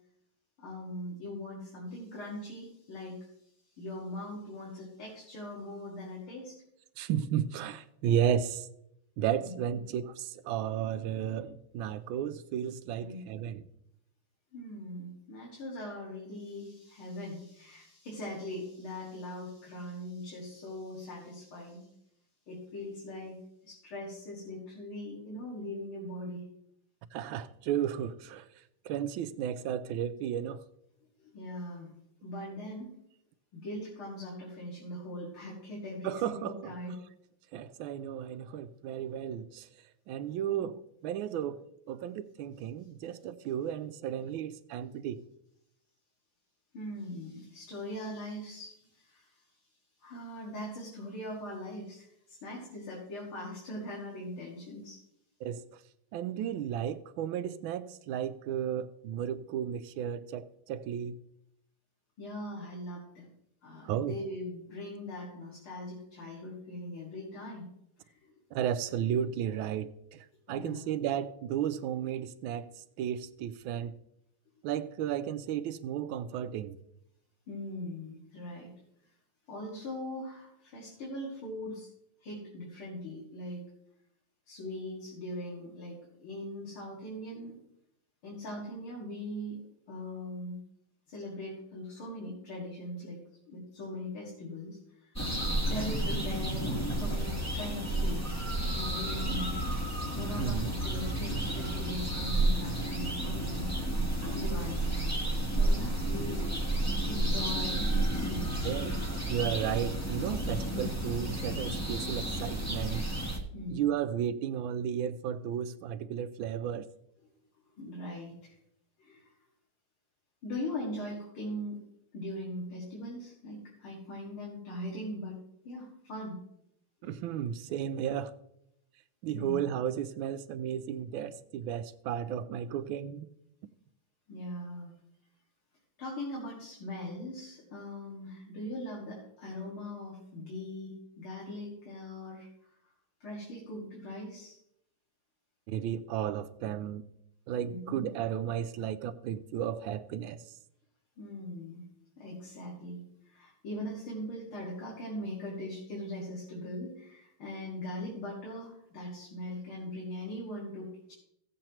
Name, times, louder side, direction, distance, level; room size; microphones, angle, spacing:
voice 1, 0.6-3.3 3.7-6.5 9.4-9.5 13.0-13.2 14.5-21.9 22.5-23.4 23.6-26.4 31.2-31.9 32.2-32.9 33.5-36.9 40.5-40.7 46.7-49.4 50.0-55.0 62.2-63.3 63.6-67.7 68.0-68.3 70.5-70.8 77.5-78.7 79.5-81.9 82.2-83.6 84.5-87.6 88.2-90.6 91.1-93.2 93.5-95.2 95.6-98.4 98.7-99.6 100.1-103.7 104.2-104.8 105.5-106.4 107.0-108.7 113.5-113.8 117.8-118.6 119.0-119.3 120.4-121.8 122.1-125.4 125.6-126.4 127.0-127.1 129.3-129.6 134.3-134.9 136.0-142.7 143.2-144.6 147.7-148.1 151.2-151.8 152.2-161.1, left 1 dB, 90° left, 2.9 m, -41 dB
voice 2, 7.0-8.7 9.2-13.7 27.1-28.5 28.8-30.6 36.0-36.7 37.5-39.7 40.1-45.2 55.4-55.6 56.1-61.2 63.8-64.2 68.5-72.7 73.0-74.0 74.6-76.8 100.4-100.7 108.6-109.0 109.3-113.1 113.7-116.9 127.0-128.3 129.2-133.3 145.7-147.1 147.5-150.4, right 9 dB, 80° right, 1.4 m, -33 dB
sound 1, 95.2-113.4, right 1 dB, 10° left, 0.8 m, -31 dB
16.0 x 7.7 x 3.0 m
omnidirectional pair, 2.3 m